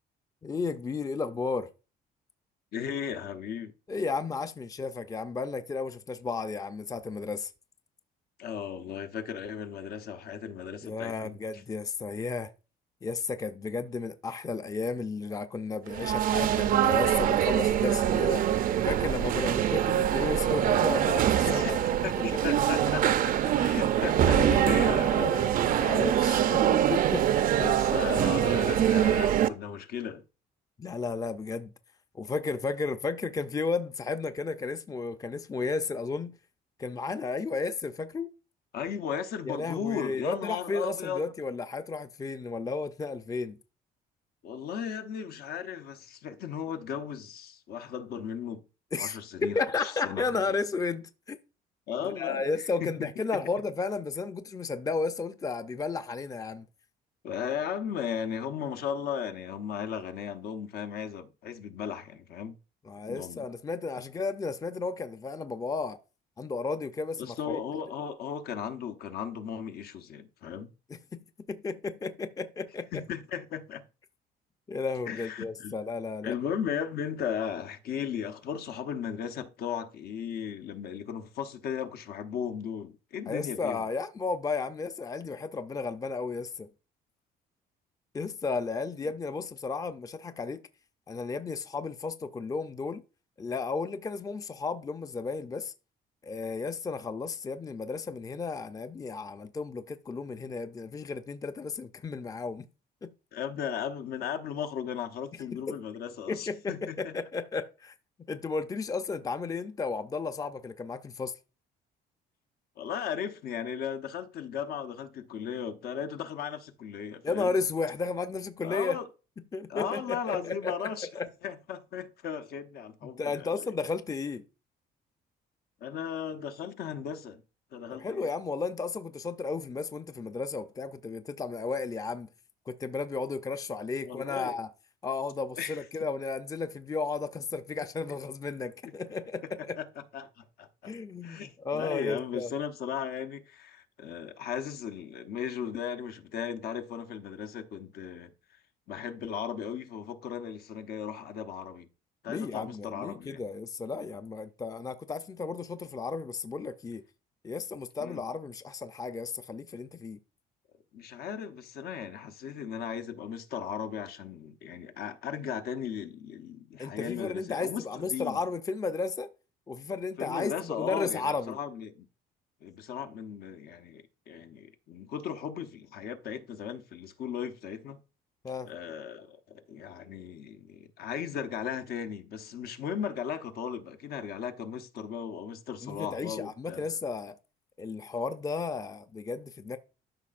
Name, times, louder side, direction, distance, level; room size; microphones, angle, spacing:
voice 1, 0.4-1.7 3.9-7.5 10.8-12.5 13.0-18.5 18.8-21.8 23.7-23.8 24.3-27.2 30.8-31.7 32.1-36.3 36.8-38.3 39.5-43.6 48.9-51.4 52.2-56.7 62.9-66.0 66.4-67.6 70.9-71.2 71.5-73.0 74.7-76.4 83.3-86.7 88.1-90.6 91.1-93.0 93.4-95.7 96.2-102.7 103.0-103.1 106.3-107.9 108.3-111.4 117.2-119.0 119.5-120.7 121.2-121.3 123.0-124.4 128.0-132.3 132.7-134.7 135.0-139.8 140.8-142.5 152.3-157.0 157.4-160.2 166.8-169.3 169.7-171.6 178.4-178.7 185.8-187.4 187.8-189.8, left 4 dB, 20° left, 0.6 m, -33 dB
voice 2, 2.7-3.7 8.4-11.4 21.5-21.7 22.0-23.1 23.6-25.3 25.8-25.9 27.6-30.2 38.7-41.3 44.4-48.6 49.0-50.4 51.9-52.4 52.8-53.1 57.2-62.6 63.1-63.4 67.2-70.7 72.9-73.8 75.1-75.7 76.2-83.8 89.0-89.1 103.3-107.2 112.8-117.5 118.6-119.1 119.7-123.7 125.8-127.4 127.7-128.3 134.0-134.6 135.6-135.8 138.8-138.9 139.8-140.9 141.2-148.3 148.9-151.9 152.2-153.5 158.0-158.2 160.9-168.4 170.2-172.1 172.6-178.0 178.6-186.9, left 8 dB, 65° left, 0.9 m, -36 dB
sound 1, 15.9-29.5, right 10 dB, 55° right, 0.6 m, -24 dB
12.5 x 5.5 x 2.5 m
cardioid pair, 110°, 17 cm